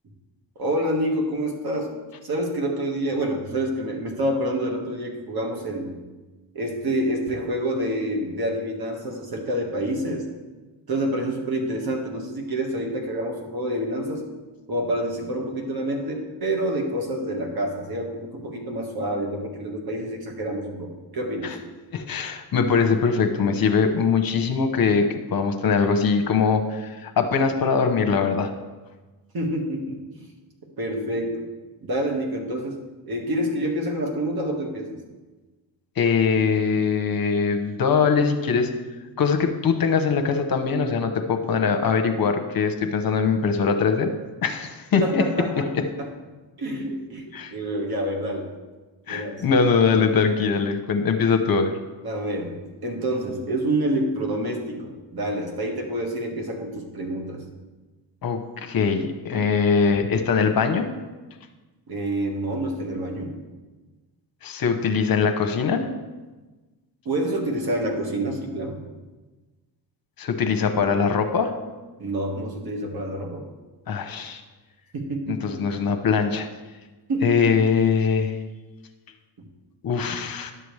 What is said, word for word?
Hola Nico, ¿cómo estás? Sabes que el otro día, bueno, sabes que me, me estaba acordando del otro día que jugamos el, este, este juego de, de adivinanzas acerca de países. Entonces me pareció súper interesante. No sé si quieres ahorita que hagamos un juego de adivinanzas como para descifrar un poquito la mente, pero de cosas de la casa, ¿sí? Algo un poquito más suave, ¿no? Porque en los países exageramos un poco. ¿Qué opinas? Me parece perfecto, me sirve muchísimo que, que podamos tener algo así como apenas para dormir, la verdad. Perfecto. Dale, Nico. Entonces, eh, ¿quieres que yo empiece con las preguntas o tú empiezas? Eh, dale si quieres, cosas que tú tengas en la casa también, o sea, no te puedo poner a averiguar que estoy pensando en mi impresora tres D. Eh, Ya, a ver, dale. Verás. No, no, dale, tranquila, dale, cuen- empieza tú a ver. A ver, entonces, es un electrodoméstico. Dale, hasta ahí te puedo decir, empieza con tus preguntas. Ok, eh, ¿está en el baño? Eh, no, no está en el baño. ¿Se utiliza en la cocina? ¿Puedes utilizar en la cocina? Sí, claro. ¿Se utiliza para la ropa? No, no se utiliza para la ropa. Ay, entonces no es una plancha. Eh, uf.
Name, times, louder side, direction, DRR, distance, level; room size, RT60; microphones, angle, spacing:
voice 1, 0.5-1.9 2.2-5.9 6.5-10.2 10.9-14.3 14.7-21.6 29.3-30.0 30.8-31.5 31.8-32.8 33.1-34.9 45.0-45.7 46.0-46.1 46.6-48.5 49.1-49.4 52.0-57.4 61.9-63.4 67.0-68.8 72.0-73.4 74.9-75.5 77.1-77.4, right 1 dB, 55° right, 1 dB, 1.7 m, -27 dB
voice 2, 21.9-28.5 36.0-38.7 39.2-44.1 44.4-45.2 45.6-45.8 47.3-47.5 49.1-51.7 58.2-60.9 64.4-65.9 70.2-71.5 73.9-74.4 75.3-76.5 77.2-78.3 79.8-80.5, left 5 dB, 55° left, 6 dB, 0.9 m, -22 dB
11.0 x 6.8 x 3.2 m, 1.2 s
cardioid pair, 90°, 43 cm